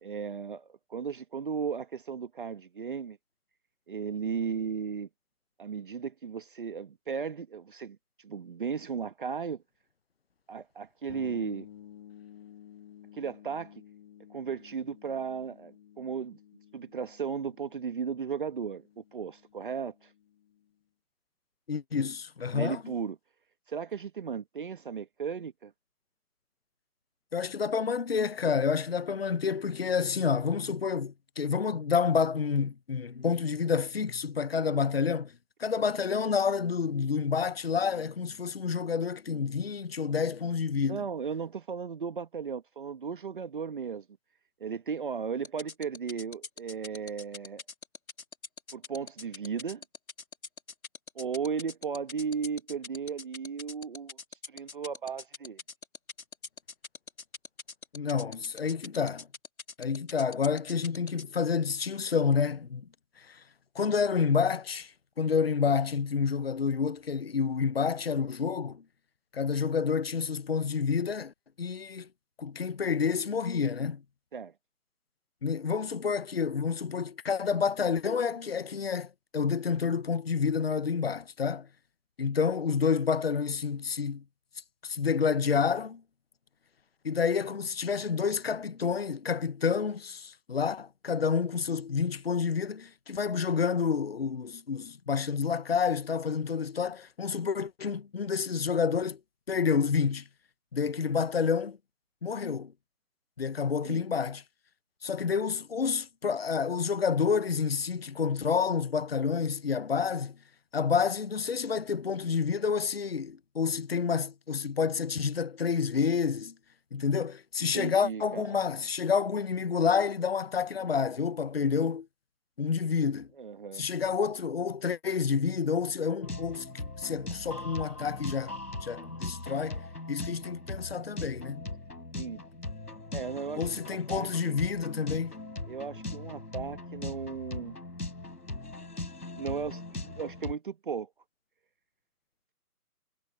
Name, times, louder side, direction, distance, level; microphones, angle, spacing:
voice 1, 0.0-3.2 3.9-5.1 5.6-9.6 10.5-11.7 13.1-13.8 14.3-16.4 16.7-20.1 22.5-23.2 23.7-25.7 40.9-44.0 44.6-47.6 48.7-49.8 51.1-54.2 54.5-55.6 74.3-74.5 103.8-104.0 117.6-118.6 123.4-123.8 132.1-132.4 133.1-133.7 134.1-134.6 135.7-137.8 139.4-141.1, right 6 dB, 35° right, 1.6 m, -35 dB
sound 1, 11.1-20.7, left 11 dB, 20° left, 2.1 m, -53 dB
voice 2, 21.7-22.8 27.3-35.3 35.6-41.0 57.9-59.3 59.8-62.8 63.3-63.4 63.7-64.9 65.2-68.8 69.3-72.1 72.4-74.0 75.4-81.7 82.2-84.2 84.8-86.0 87.0-99.2 99.5-100.3 100.7-101.8 102.2-102.7 103.4-104.4 105.0-110.4 110.7-116.5 116.9-122.1 122.6-123.3 123.7-126.7 127.0-129.8 130.1-131.6 133.6-135.4, left 6 dB, 40° left, 0.8 m, -29 dB
sound 2, 45.4-61.3, left 5 dB, 65° left, 1.9 m, -42 dB
sound 3, 126.2-140.5, left 2 dB, 85° left, 4.7 m, -39 dB
figure-of-eight pair, 155°, 46 cm